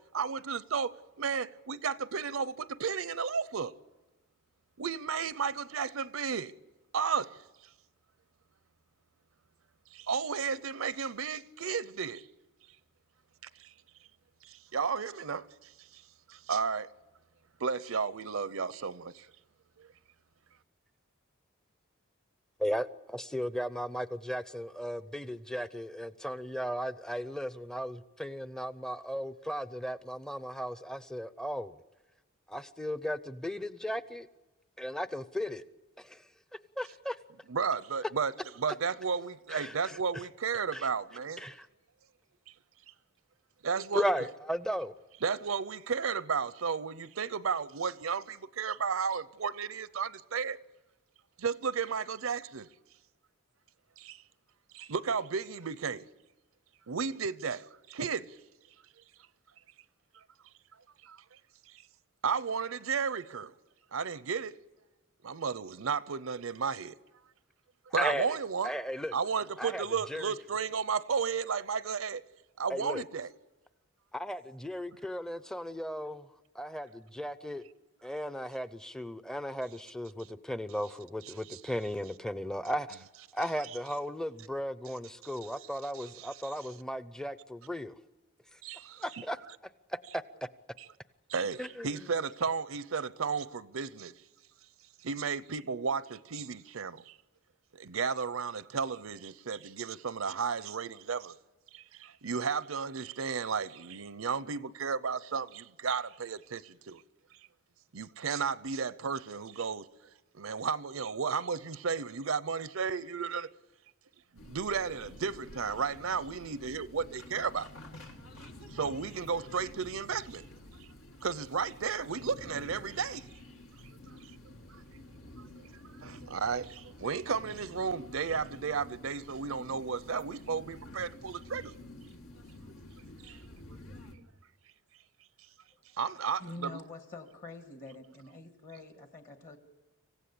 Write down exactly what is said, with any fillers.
I went to the store, man, we got the penny loafer, put the penny in the loafer. We made Michael Jackson big. Us. Old heads didn't make him big, kids did. Y'all hear me now? All right. Bless y'all. We love y'all so much. Hey, I, I still got my Michael Jackson uh, Beat It jacket. And Tony, y'all, I, I listen, when I was cleaning out my old closet at my mama's house, I said, oh, I still got the Beat It jacket and I can fit it. Bruh, but but but that's what we hey, that's what we cared about, man. That's what right, we, I know. That's what we cared about. So when you think about what young people care about, how important it is to understand, just look at Michael Jackson. Look how big he became. We did that. Kids. I wanted a Jerry curl. I didn't get it. My mother was not putting nothing in my head. But hey, I wanted one. Hey, hey, look, I wanted to put the little, little string on my forehead like Michael had. I hey, wanted look, that. I had the Jerry curl, Antonio. I had the jacket, and I had the shoe, and I had the shoes with the penny loafer, with with the penny and the penny loafer. I I had the whole look, bruh, going to school. I thought I was I thought I was Mike Jack for real. Hey, he set a tone. He set a tone for business. He made people watch a T V channel, gather around a television set to give it some of the highest ratings ever. You have to understand, like, when young people care about something, you gotta pay attention to it. You cannot be that person who goes, man, well, how, you know, what, how much you saving? You got money saved? You do that at a different time. Right now, we need to hear what they care about, so we can go straight to the investment, because it's right there. We're looking at it every day. All right, we ain't coming in this room day after day after day, so we don't know what's that. We supposed to be prepared to pull the trigger. I'm not. You know what's so crazy that in, in eighth grade, I think I told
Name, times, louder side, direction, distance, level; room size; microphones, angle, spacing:
voice 1, 0.1-0.9 1.2-3.7 4.8-6.5 6.9-7.4 9.9-12.2 13.6-13.7 14.4-16.0 16.3-16.9 17.6-19.3 19.8-19.9 37.5-38.3 38.6-41.4 43.6-44.0 45.2-50.6 51.4-52.7 54.0-54.2 54.7-56.1 56.9-58.4 61.0-61.2 61.7-61.8 62.2-63.5 63.9-64.6 65.2-67.0 67.9-68.7 69.1-72.2 72.6-73.3 85.9-86.3 88.6-89.1 91.3-94.1 95.0-97.2 97.7-101.4 101.7-107.0 107.9-109.9 110.3-113.5 114.4-117.7 118.7-120.5 120.8-120.9 121.2-123.3 124.7-124.8 126.0-131.7 133.2-133.4 136.0-136.8, right 5 dB, 75° right, 0.7 m, -33 dB
voice 2, 22.6-31.8 32.5-34.3 34.8-35.6 36.0-36.3 36.8-37.2 38.0-38.1 38.7-38.8 39.5-40.3 40.7-40.9 41.4-41.7 43.9-44.9 67.9-69.2 69.6-70.4 72.7-73.1 74.1-76.3 76.5-77.6 78.0-83.0 83.3-88.0 88.5-88.6 89.0-89.4 89.9-90.2 91.6-92.1, equal, 5° left, 0.6 m, -36 dB
sound 1, 114.4-134.2, left 1 dB, 80° left, 2.6 m, -50 dB
voice 3, 136.4-139.6, left 2 dB, 40° left, 1.8 m, -46 dB
25.5 x 16.0 x 8.5 m
head